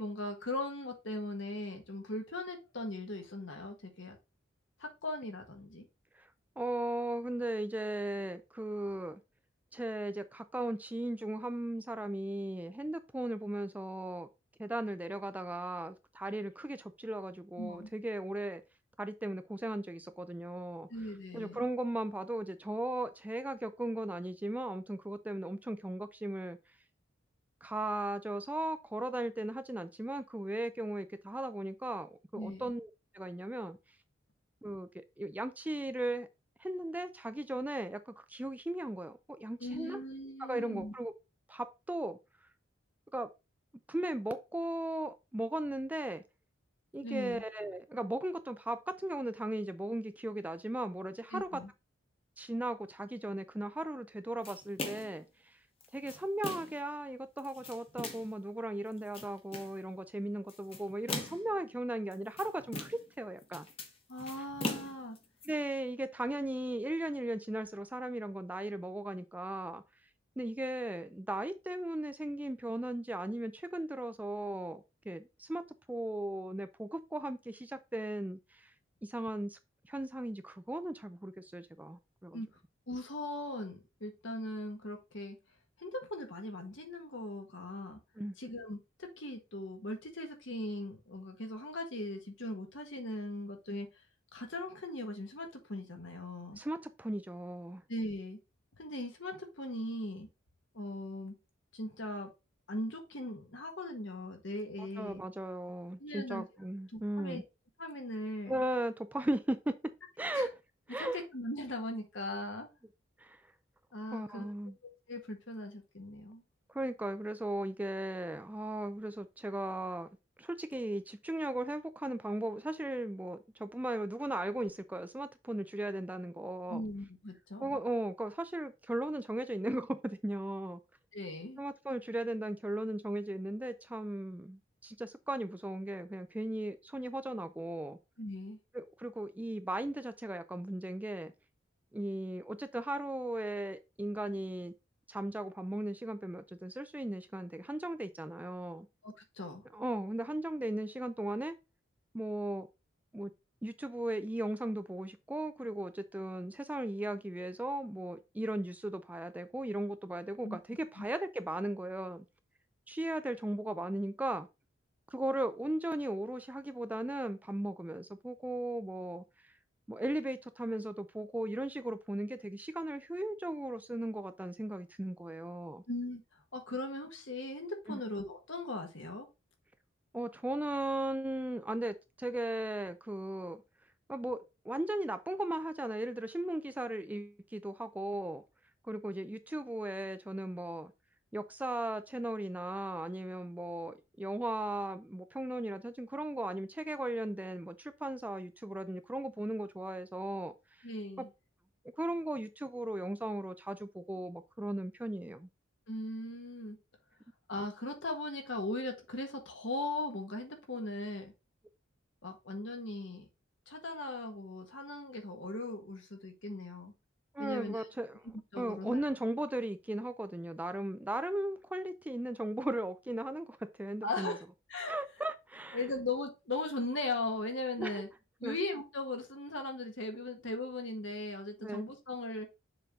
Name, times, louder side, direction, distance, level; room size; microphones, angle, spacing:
voice 1, 0.0-4.2 4.8-5.9 17.6-17.9 20.9-21.6 32.4-32.7 39.6-40.9 47.0-47.4 51.3-51.7 64.1-65.2 82.3-82.5 82.9-85.4 85.8-88.0 88.4-93.9 94.3-96.6 97.9-98.4 98.8-100.3 100.7-101.3 101.7-102.3 102.7-105.2 106.0-106.4 106.9-107.4 107.8-108.6 110.3-110.5 111.0-111.1 111.3-112.7 113.9-114.5 115.1-116.4 126.7-127.8 131.1-131.6 138.2-138.6 149.0-149.6 160.4-160.6 161.0-161.1 175.9-176.2 176.5-179.3 200.8-201.3 205.9-206.8 207.5-211.3 212.2-213.3 213.7-216.9 217.4-217.9 218.5-219.0 224.0-224.4 224.7-224.9 225.7-228.1 228.4-232.5, left 2 dB, 65° left, 1.5 m, -39 dB
voice 2, 6.6-9.2 9.7-14.3 14.6-18.6 19.0-20.9 21.3-26.6 27.6-33.8 34.6-34.9 35.2-36.3 36.6-40.0 40.4-41.1 41.5-42.2 43.1-43.3 43.9-46.2 46.9-51.6 52.4-55.6 55.9-63.7 65.4-69.8 70.4-78.7 79.0-79.6 79.9-82.4 88.2-88.3 96.6-97.8 104.8-107.4 108.5-109.9 110.2-110.5 110.9-111.2 113.2-113.4 114.1-114.8 116.7-120.1 120.4-126.8 127.6-130.8 131.6-138.0 138.7-141.3 141.9-144.7 145.1-148.9 149.7-151.6 152.1-152.7 153.1-153.3 153.6-162.3 162.9-164.5 165.1-169.5 169.9-175.8 177.9-178.0 180.1-183.6 184.1-188.4 188.9-190.9 191.3-200.9 201.2-201.3 202.0-205.5 217.3-218.2 218.6-224.4 224.9-225.8 227.8-228.0 228.4-228.6 231.6-231.9, right 1 dB, 10° right, 0.4 m, -37 dB
sound 1, 54.4-55.2 55.8-56.8 57.4-58.4 58.9-59.8 60.5-61.6 62.1-63.1 63.4-65.5, left 2 dB, 30° left, 1.2 m, -40 dB
6.7 x 3.8 x 4.0 m
head